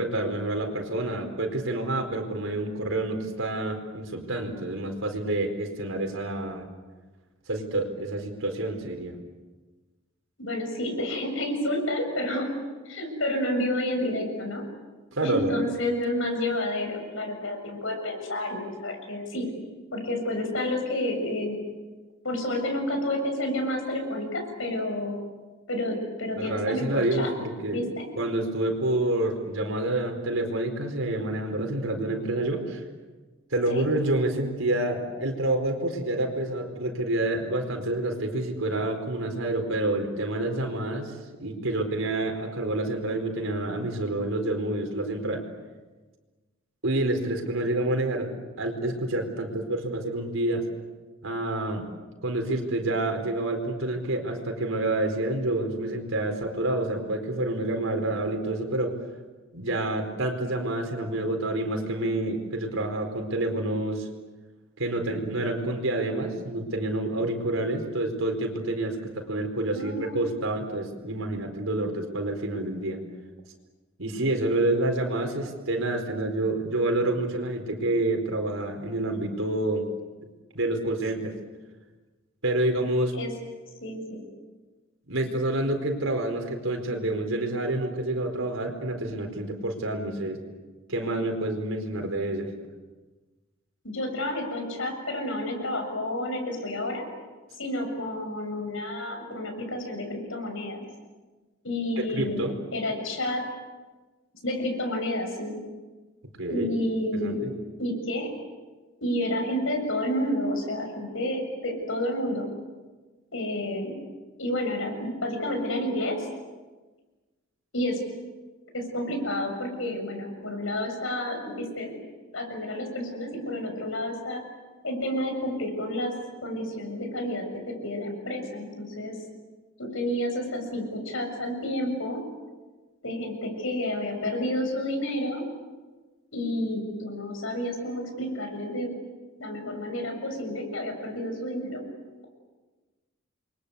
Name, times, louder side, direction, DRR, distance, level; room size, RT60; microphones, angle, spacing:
voice 1, 0.0-6.7 7.5-9.1 15.1-15.5 26.4-27.9 28.2-32.8 33.5-45.4 46.8-48.3 48.6-50.7 51.2-51.9 52.2-59.0 59.5-64.1 64.8-73.0 74.0-79.9 80.5-81.3 82.4-83.1 85.1-90.4 90.9-92.5 102.1-102.6 106.4-106.6 107.1-107.5, right 2 dB, 80° right, 4 dB, 4.5 m, -28 dB
voice 2, 10.4-12.5 12.9-14.6 15.2-19.5 19.9-21.6 22.2-25.2 25.7-27.3 27.7-28.0 33.7-33.9 69.7-70.2 83.2-83.3 83.8-84.2 93.8-97.0 97.6-100.9 101.6-102.5 102.7-103.4 104.4-105.5 106.5-107.4 107.8-108.3 109.0-112.5 113.3-114.0 114.4-116.3 117.7-118.0 118.7-122.0 122.3-124.4 124.8-126.1 126.4-129.2 129.8-132.2 133.0-135.4 136.3-138.9 139.4-141.8, left 1 dB, 75° left, 4 dB, 7.1 m, -30 dB
29.0 x 23.5 x 8.3 m, 1.3 s
head